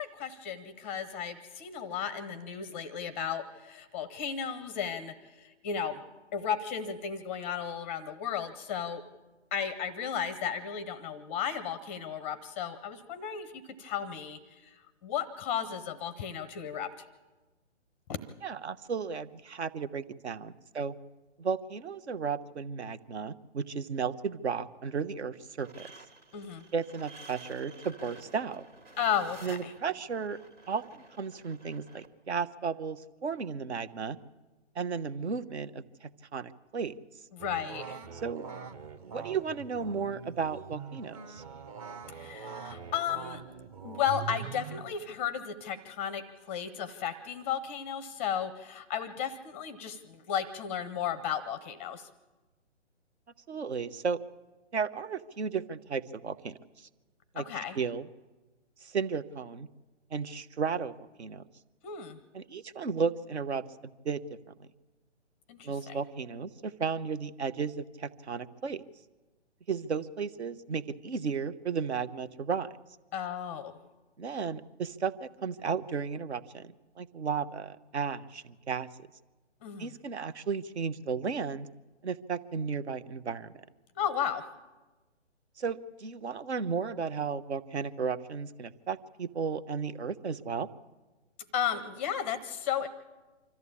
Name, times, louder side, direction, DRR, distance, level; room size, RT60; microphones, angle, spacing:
voice 1, 0.0-6.0 6.3-9.0 9.5-17.1 18.1-18.2 26.3-26.6 29.0-29.7 37.3-38.0 42.1-43.4 43.8-52.1 57.4-57.8 61.8-62.2 65.5-66.0 73.1-73.7 79.6-79.9 84.0-84.4 91.5-92.9, left 8 dB, 10° left, 14 dB, 0.6 m, -34 dB
voice 2, 18.4-21.0 21.4-25.9 26.7-28.6 29.4-30.4 30.7-34.2 34.7-37.0 38.2-38.5 39.0-41.4 53.5-54.2 54.7-56.9 57.3-57.4 57.8-58.1 58.8-59.7 60.1-60.9 61.2-61.4 62.3-64.2 65.6-68.8 69.7-72.7 74.2-78.9 79.8-81.7 82.0-83.6 85.6-90.7, right 6 dB, 65° right, 14 dB, 1.1 m, -34 dB
sound 1, 25.6-32.1, right 2 dB, 80° right, 3.0 m, -52 dB
sound 2, 37.4-44.9, right 6 dB, 30° right, 1.1 m, -43 dB
25.0 x 14.0 x 8.5 m, 1.2 s
figure-of-eight pair, 145°, 36 cm